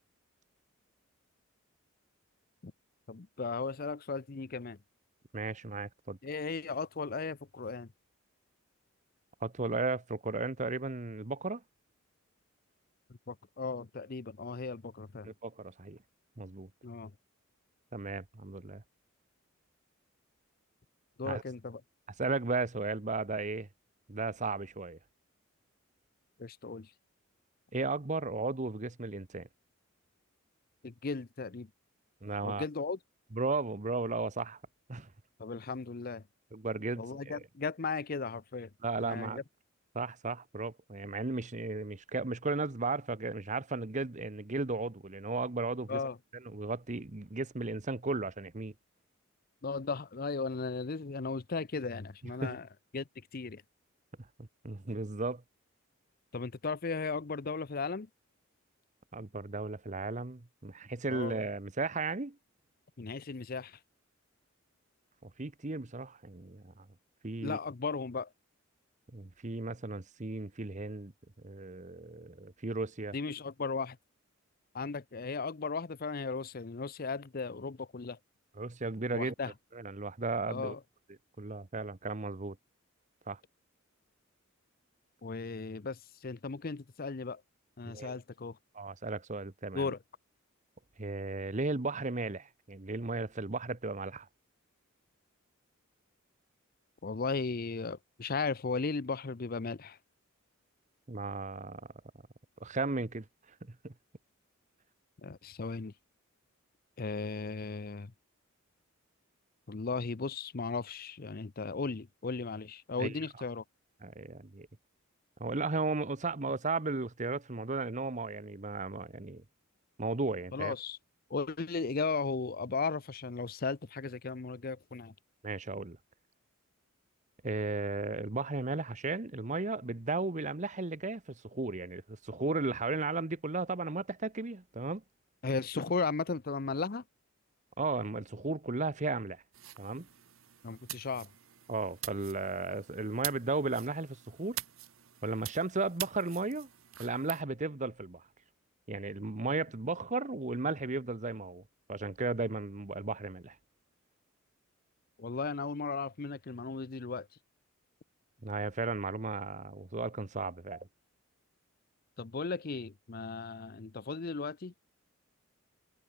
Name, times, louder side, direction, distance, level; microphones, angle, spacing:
voice 1, 3.1-4.8 6.2-7.9 13.3-15.3 16.8-17.1 21.2-21.8 26.4-26.9 30.8-31.7 32.4-33.0 35.4-36.2 37.0-38.7 39.0-39.3 45.9-46.2 49.6-52.7 52.9-53.6 56.3-58.1 61.1-61.4 63.0-63.8 67.4-68.3 73.1-74.0 74.7-78.2 79.1-79.5 80.5-80.8 85.2-87.4 87.8-88.6 89.7-90.0 97.0-100.0 105.2-105.9 107.0-108.1 109.7-113.6 120.5-121.0 121.3-125.1 135.4-137.0 140.6-141.3 155.2-157.3 162.2-164.7, left 4 dB, 45° left, 0.6 m, -36 dB
voice 2, 5.3-6.2 9.4-11.6 15.2-16.0 16.4-16.7 17.9-18.8 21.3-21.4 22.2-23.7 24.1-25.0 27.7-29.5 32.2-32.6 33.3-34.6 34.9-35.1 36.5-37.4 38.8-39.4 39.9-46.0 46.5-48.7 52.4-52.6 54.4-55.4 59.1-62.4 65.2-66.8 67.2-67.6 69.1-71.1 71.4-73.1 78.6-79.3 79.7-80.7 81.4-82.6 83.3-83.4 87.8-88.2 88.7-89.9 91.0-94.3 101.1-101.9 102.6-103.2 103.7-103.9 113.0-113.1 114.0-114.7 115.4-119.4 120.0-120.7 125.4-126.0 127.4-135.0 137.8-139.4 139.8-140.1 141.7-144.6 145.2-146.7 147.0-148.2 148.9-151.6 151.9-153.6 158.4-160.9, right 3 dB, 35° right, 1.0 m, -35 dB
sound 1, 139.5-147.4, right 15 dB, 70° right, 1.1 m, -45 dB
head